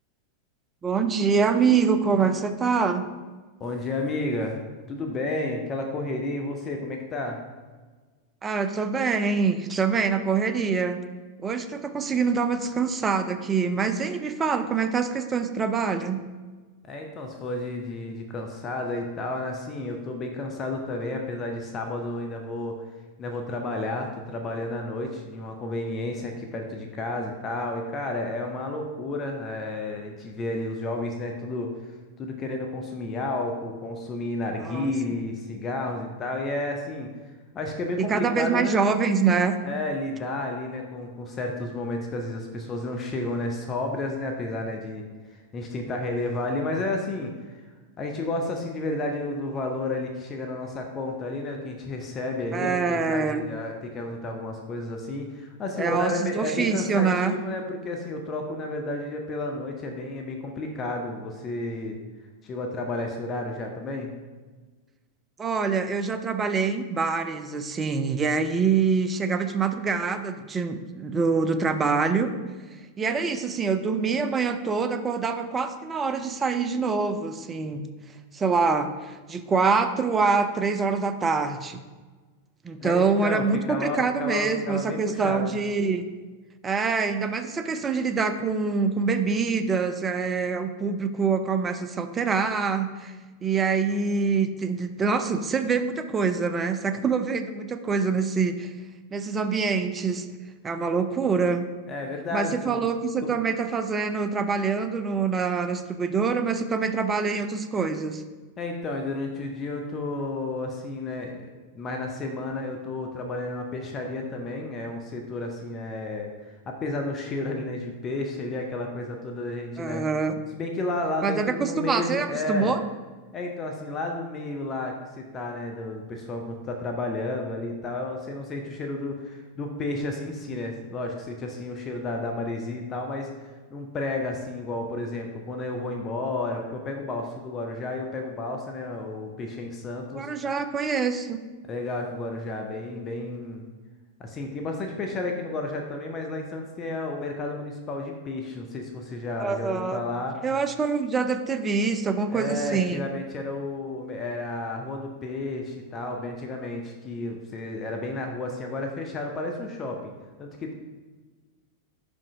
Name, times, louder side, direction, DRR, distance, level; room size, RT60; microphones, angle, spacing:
voice 1, 0.8-3.1 8.4-11.0 11.4-16.2 34.6-34.9 38.0-39.7 52.5-53.4 55.8-57.4 65.4-72.4 73.0-77.8 78.3-81.8 82.6-86.1 86.6-93.1 93.4-98.7 99.1-100.3 100.6-101.7 102.3-108.2 119.8-120.4 121.2-122.8 140.1-141.4 149.4-150.0 150.4-153.1, right 5 dB, 20° right, 8 dB, 0.5 m, -25 dB
voice 2, 3.6-4.6 4.9-7.4 16.8-22.8 23.2-31.7 32.2-37.1 37.5-38.9 39.6-45.0 45.3-47.5 48.0-62.0 62.4-64.1 82.8-85.6 101.9-102.9 103.2-103.3 108.6-116.3 116.7-120.0 120.5-122.8 123.3-133.3 133.7-140.3 141.7-143.6 144.2-150.3 152.3-160.1 160.4-160.7, left 2 dB, 25° left, 3 dB, 0.8 m, -31 dB
5.3 x 5.3 x 4.7 m, 1.3 s
figure-of-eight pair, 90°, 0 cm